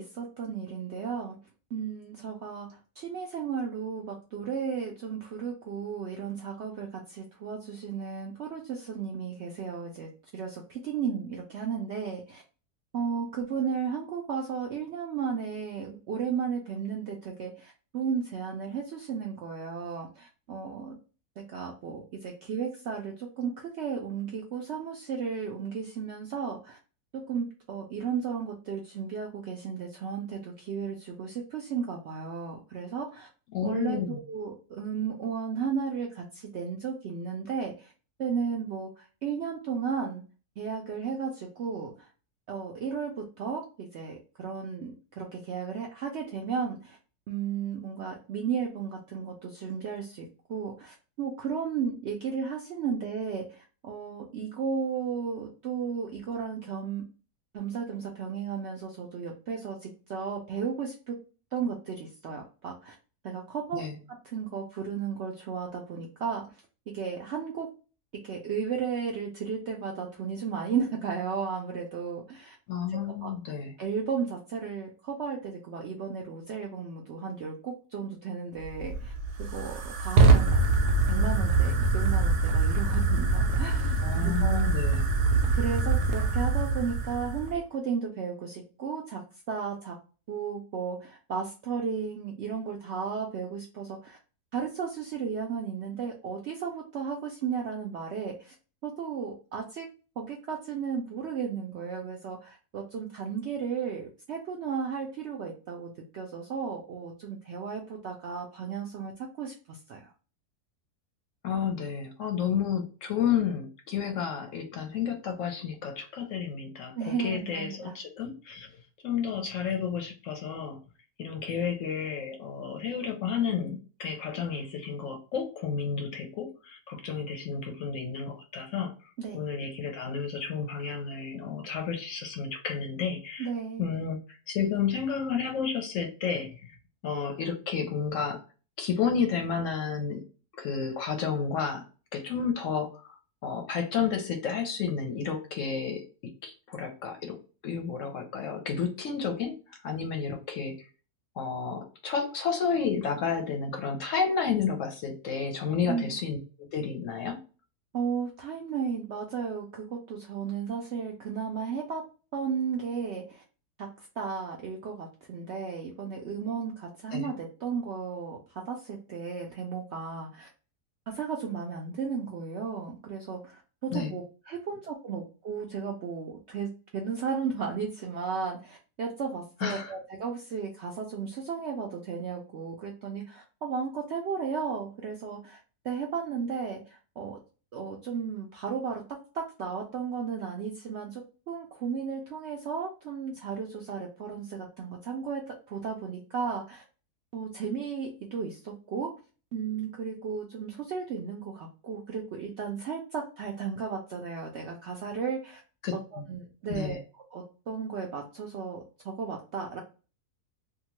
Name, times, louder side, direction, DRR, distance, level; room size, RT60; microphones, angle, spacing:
voice 1, 0.0-1.4 1.7-12.4 12.9-21.0 21.5-26.8 27.1-33.3 33.6-37.9 38.2-40.2 40.6-42.1 42.5-47.0 47.3-57.0 57.5-61.2 61.5-62.9 63.2-63.8 64.2-66.5 66.9-67.7 68.2-72.6 72.9-73.3 73.8-79.1 79.5-80.6 81.1-84.7 85.5-89.2 89.5-90.0 90.3-94.2 94.5-98.5 98.8-99.9 100.2-110.1 117.0-117.9 129.2-129.4 133.4-133.9 155.9-156.2 157.9-162.0 162.3-163.4 163.8-170.5 171.1-187.4 187.7-189.0 189.3-196.8 197.3-199.1 199.5-205.6 206.1-207.0 207.3-209.8, right 6 dB, 70° right, 1 dB, 0.6 m, -34 dB
voice 2, 33.5-34.2 63.7-64.0 72.7-73.7 84.0-85.0 111.4-118.7 119.0-120.8 121.2-128.9 129.3-133.5 133.8-136.7 137.0-138.4 138.8-140.2 140.6-141.9 142.1-143.2 143.4-146.0 146.4-150.9 151.4-157.4 167.1-167.3 173.9-174.1 179.6-179.9 205.8-206.2 206.7-207.0, left 6 dB, 70° left, 4 dB, 0.8 m, -31 dB
Fire, 78.6-87.6, right 3 dB, 90° right, 1.1 m, -24 dB
2.7 x 2.3 x 2.9 m, 0.35 s
omnidirectional pair, 1.6 m